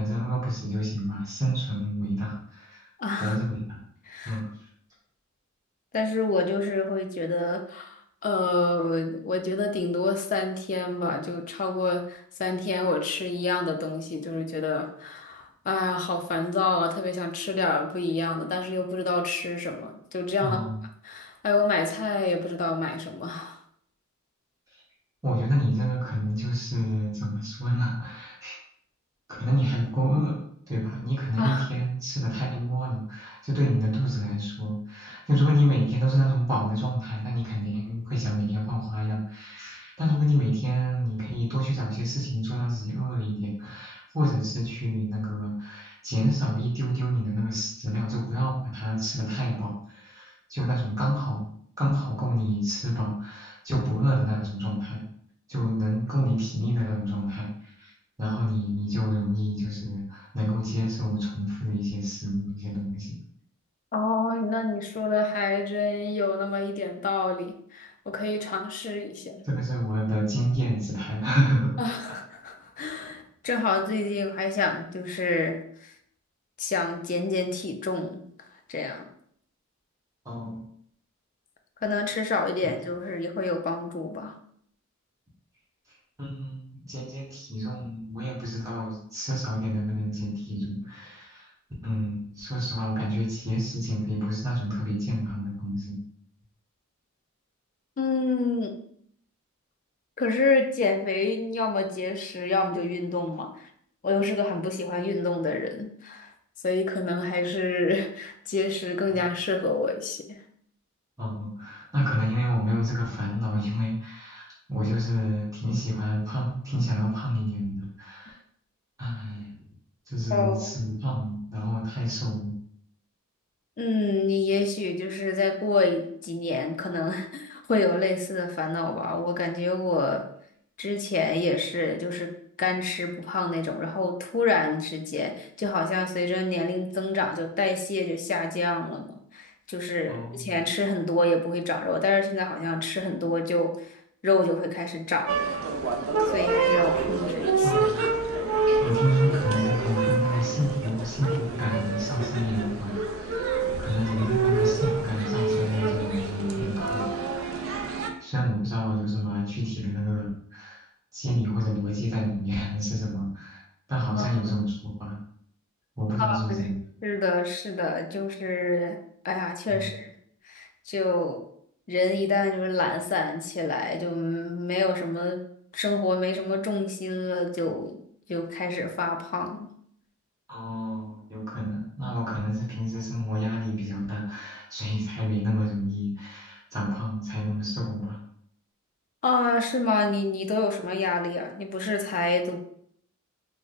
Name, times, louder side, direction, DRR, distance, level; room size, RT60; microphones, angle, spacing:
voice 1, 0.0-2.9 3.2-3.8 4.2-4.7 20.4-20.8 24.7-24.8 25.2-28.6 29.4-30.4 30.7-51.4 51.8-55.0 55.5-57.9 58.2-63.1 69.4-71.8 80.2-80.6 82.6-82.7 86.2-91.5 91.8-96.0 109.1-109.2 111.2-118.4 119.0-119.5 120.1-122.5 140.1-140.6 147.6-148.0 148.8-157.5 158.2-160.9 161.1-165.2 166.0-166.8 169.7-169.9 180.5-188.2, equal, 15° right, -6 dB, 0.9 m, -28 dB
voice 2, 3.0-3.4 4.1-4.4 5.9-8.0 8.2-20.6 21.0-23.6 31.4-31.6 63.9-69.4 71.8-75.6 76.6-78.3 78.7-79.1 81.8-84.3 98.0-98.7 100.2-103.5 104.0-106.3 106.6-110.4 120.3-121.0 123.8-130.2 130.8-132.3 132.6-143.9 144.2-145.5 146.3-147.7 164.1-164.5 166.2-166.6 167.0-169.0 169.2-170.1 170.5-171.4 171.9-175.5 175.7-178.0 178.3-179.7 189.2-192.6, left 3 dB, 40° left, 5 dB, 0.4 m, -27 dB
sound 1, 145.3-158.1, right 4 dB, 75° right, 0.4 m, -27 dB
3.2 x 2.0 x 3.8 m, 0.65 s
head